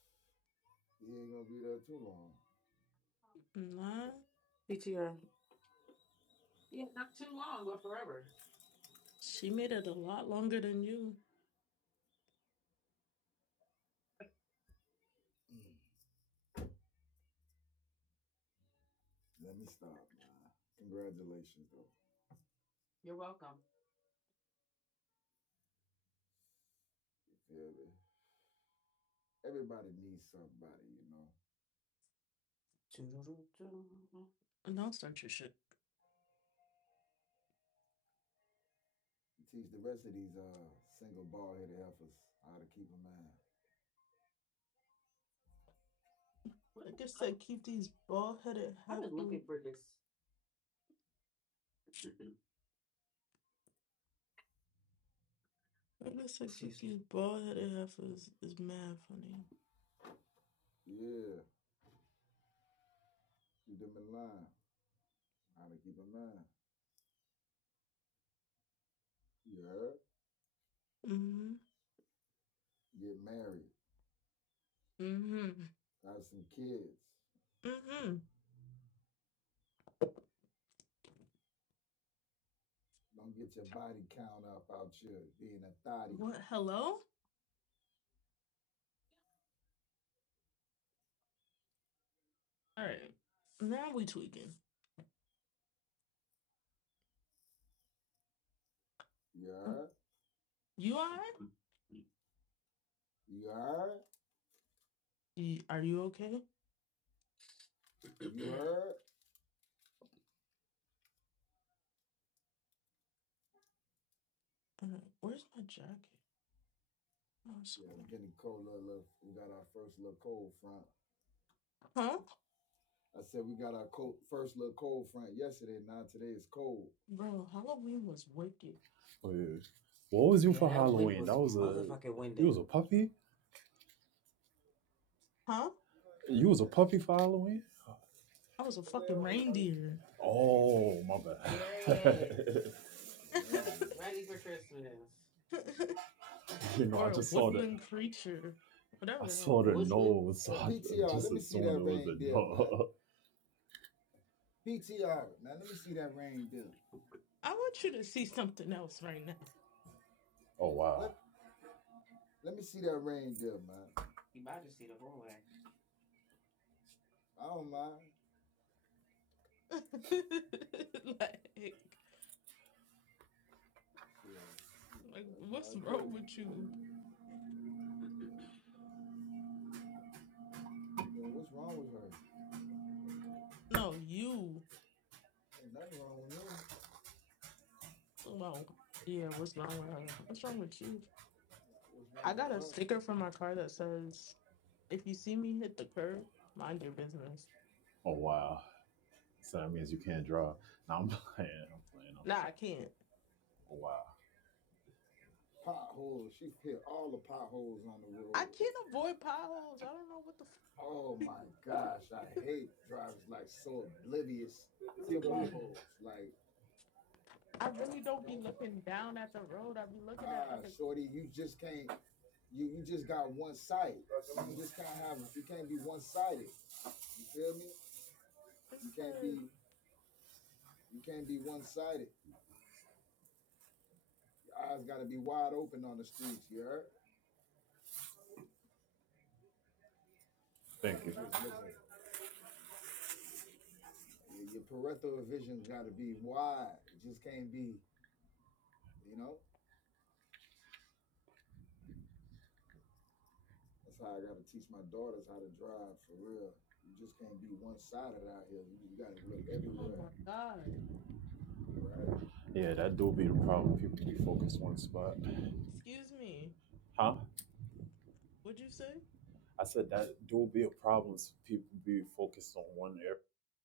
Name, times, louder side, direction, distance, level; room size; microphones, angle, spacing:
voice 1, 1.0-2.3 8.4-9.3 15.5-15.7 16.5-16.7 19.4-20.4 20.8-21.8 27.5-27.9 29.4-31.3 39.5-42.1 42.4-43.3 60.0-60.2 60.9-61.4 63.7-64.5 65.6-66.4 69.5-70.0 72.9-73.7 76.0-76.9 78.6-78.8 83.1-86.2 99.3-99.9 103.3-104.0 108.2-108.9 117.8-120.8 123.1-126.9 143.2-143.6 150.4-152.7 154.6-156.7 161.0-161.1 162.4-163.9 167.4-168.1 174.2-174.5 174.9-176.1 181.1-182.1 185.6-186.6 191.9-192.3 192.6-192.7 205.6-208.4 210.8-214.6 215.1-216.3 218.2-218.4 220.2-221.9 222.5-224.0 224.3-226.5 227.2-227.7 228.8-229.5 230.9-232.1 234.4-236.9 241.0-241.7 244.3-247.8 249.0-249.4 253.9-256.5 256.8-260.0 261.8-262.1, left 5 dB, 60° left, 1.3 m, -45 dB
voice 2, 3.3-4.2 9.2-11.2 34.6-35.5 46.4-46.5 46.8-49.4 51.9-52.1 56.0-59.5 71.0-71.6 75.0-75.7 77.6-78.2 83.7-83.8 86.1-87.0 92.8-93.1 93.6-94.5 99.6-99.8 100.8-101.4 105.4-106.4 114.8-116.0 117.4-118.1 122.0-122.3 127.1-128.8 135.5-135.7 138.6-140.0 143.3-144.0 145.5-146.0 146.6-148.6 149.0-149.8 157.4-159.4 169.7-171.7 175.0-176.7 183.7-184.6 188.3-188.7 189.1-191.1 192.2-194.3 194.9-196.2 196.6-197.4 202.2-202.9 208.3-210.5 211.2-211.3 212.4-212.5 215.0-215.2 217.3-220.7 228.7-229.4 259.7-260.8 265.9-266.5 268.4-269.0, left 10 dB, 85° left, 0.6 m, -41 dB
voice 3, 4.7-5.2 6.7-8.3 23.0-23.6 32.9-34.3 46.8-46.9 47.2-47.3 48.9-49.7 52.0-52.3 56.5-56.8 101.9-102.0 108.0-108.6 130.5-132.6 141.5-142.3 144.0-145.1 149.5-150.6 164.3-165.4 178.0-178.6 215.2-215.7, left 1 dB, 5° left, 0.8 m, -46 dB
voice 4, 129.2-129.6 130.1-131.9 132.4-133.1 136.2-137.6 137.9-138.0 139.0-139.6 140.2-143.2 146.5-147.6 149.5-151.0 151.5-152.8 155.7-155.8 160.6-161.1 161.6-162.0 164.0-164.1 165.5-165.7 174.4-174.5 176.5-183.8 186.3-186.8 187.4-187.5 187.8-187.9 188.2-188.3 188.9-189.0 189.3-189.4 190.1-190.2 192.2-192.3 198.0-198.7 199.5-200.5 200.9-202.2 203.7-204.1 214.8-215.5 221.9-222.0 224.1-224.6 224.9-225.0 226.8-226.9 236.2-236.4 237.9-238.1 238.4-238.5 240.8-241.7 242.0-243.4 243.8-243.9 252.0-252.1 259.3-259.9 260.2-260.3 260.7-265.7 267.0-267.3 267.6-267.9 269.6-273.1, right 10 dB, 65° right, 0.6 m, -36 dB
5.0 x 3.4 x 2.3 m
supercardioid pair, 70°, 21 cm